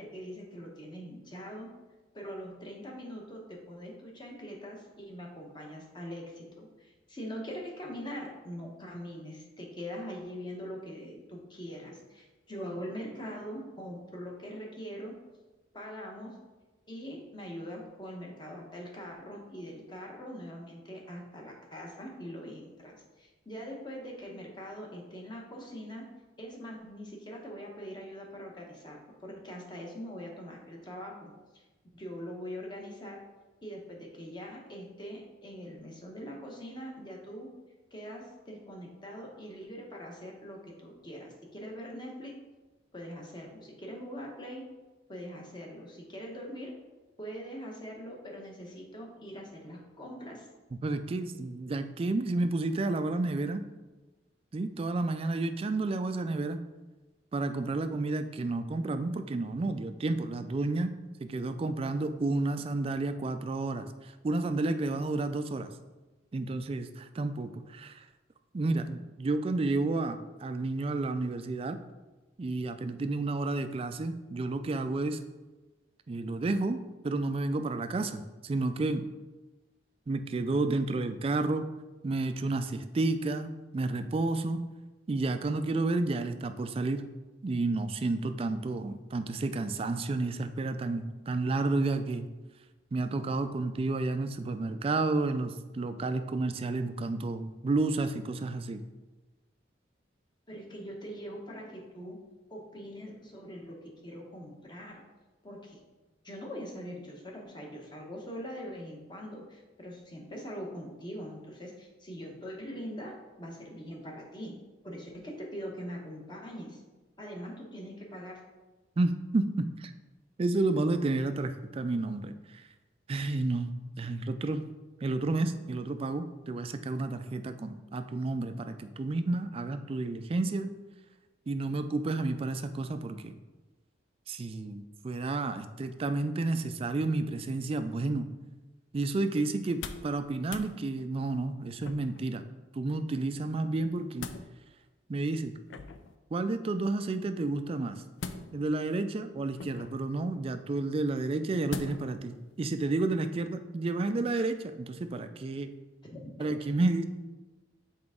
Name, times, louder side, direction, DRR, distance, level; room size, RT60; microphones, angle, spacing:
voice 1, 0.0-1.7 2.1-15.1 15.7-16.4 16.9-26.0 26.4-31.6 31.9-33.2 33.6-37.5 37.9-42.3 42.9-44.6 45.1-46.7 47.2-50.5 100.5-102.2 102.5-105.0 105.4-105.8 106.2-114.5 114.8-116.8 117.2-118.3 156.1-156.2, equal, 25° left, -1 dB, 1.0 m, -42 dB
voice 2, 50.8-53.7 54.5-56.6 57.3-63.9 64.2-65.7 66.3-68.0 68.5-71.8 72.4-75.2 76.1-79.0 80.1-81.7 82.0-84.6 85.1-87.0 87.4-92.3 92.9-98.8 119.0-119.9 120.4-122.6 123.1-123.7 124.0-124.6 125.0-130.7 131.5-133.4 134.3-138.3 138.9-142.4 142.7-144.3 145.1-145.5 146.3-148.0 148.5-155.7 156.4-157.0, right 2 dB, 30° right, 9 dB, 0.3 m, -31 dB
opening and shutting a fridge door, 139.6-140.1 140.4-140.7 141.8-142.3 143.7-144.5 145.7-146.2 148.2-148.8 149.6-150.0 151.7-152.2 152.6-152.7, left 5 dB, 85° left, 0.4 m, -41 dB
5.9 x 4.3 x 3.7 m, 1.2 s
head